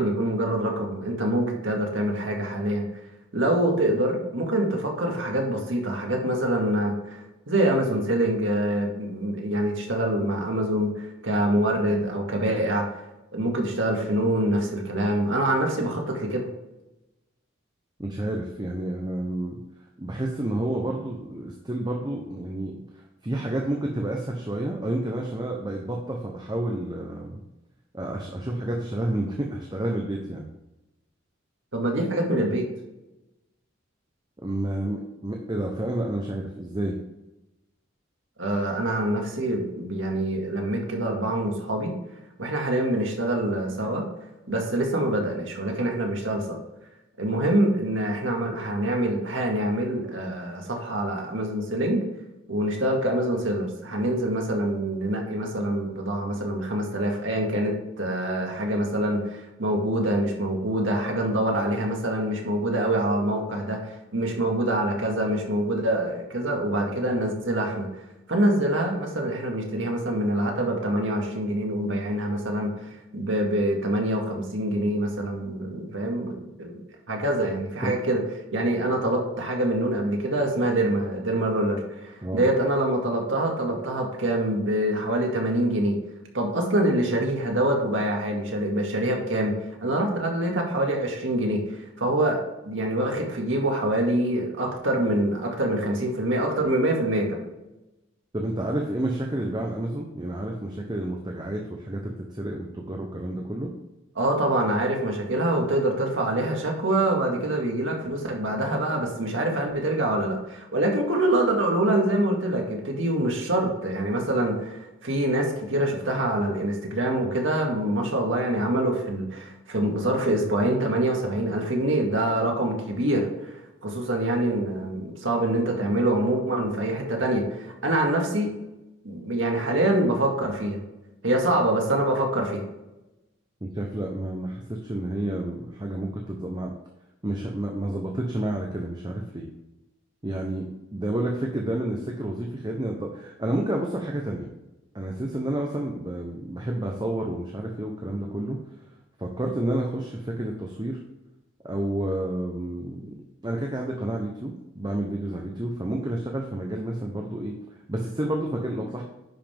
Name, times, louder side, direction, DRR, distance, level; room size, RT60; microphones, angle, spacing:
voice 1, 0.0-2.9 3.3-12.9 13.3-16.5 31.7-32.7 38.4-42.0 42.4-44.1 44.5-46.6 47.2-52.1 52.5-67.9 68.3-72.7 73.1-76.8 77.1-78.2 78.5-86.0 86.3-92.4 92.6-97.5 104.2-123.5 123.8-128.5 129.0-130.8 131.2-132.6, right 1 dB, 75° right, 1 dB, 1.9 m, -25 dB
voice 2, 18.0-19.6 20.0-22.7 23.2-27.4 27.9-30.4 34.4-37.0 77.8-77.9 82.2-82.4 98.3-103.7 133.6-136.7 137.2-139.5 140.2-140.7 140.9-144.5 144.9-148.6 149.2-151.0 151.6-157.5 157.9-159.0, right 1 dB, 20° right, 1 dB, 0.8 m, -30 dB
10.0 x 5.6 x 3.6 m, 0.98 s
head